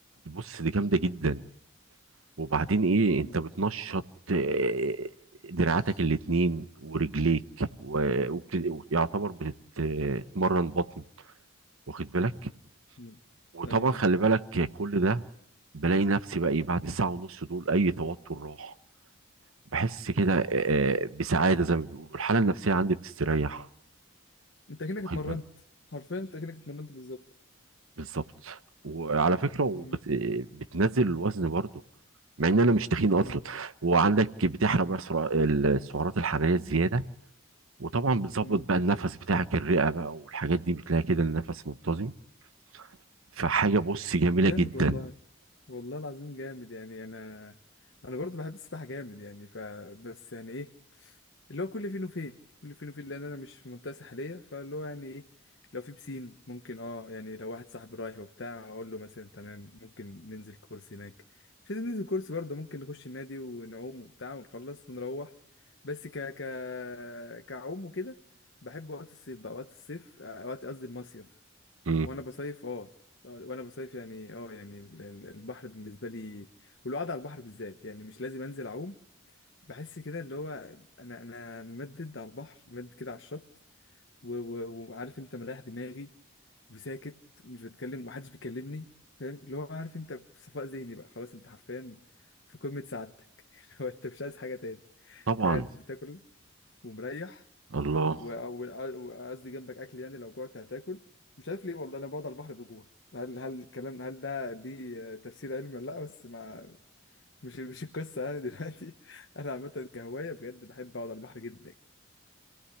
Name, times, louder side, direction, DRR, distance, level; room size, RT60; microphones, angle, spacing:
voice 1, 0.3-1.4 2.4-4.0 4.3-5.1 5.4-10.9 11.9-12.5 13.5-15.2 15.7-18.7 19.7-23.7 25.1-25.4 28.0-28.6 28.8-31.7 32.4-37.0 37.8-42.1 42.7-42.8 43.4-45.0 71.9-72.1 95.3-95.6 97.7-98.2, right 3 dB, 85° right, 13 dB, 1.0 m, -27 dB
voice 2, 24.7-25.4 25.9-27.2 29.8-30.0 33.2-33.4 38.4-38.6 44.4-45.1 45.7-47.6 48.0-51.2 51.5-55.3 55.7-65.3 65.6-68.2 68.6-71.3 72.0-72.9 73.2-79.0 79.7-83.4 84.2-86.1 86.7-87.2 87.4-88.9 89.2-92.0 92.5-93.1 93.5-96.2 96.8-97.4 98.2-101.0 101.4-102.8 103.1-106.8 107.4-111.7, left 2 dB, 60° left, 7 dB, 1.0 m, -39 dB
27.0 x 18.0 x 10.0 m, 0.71 s
head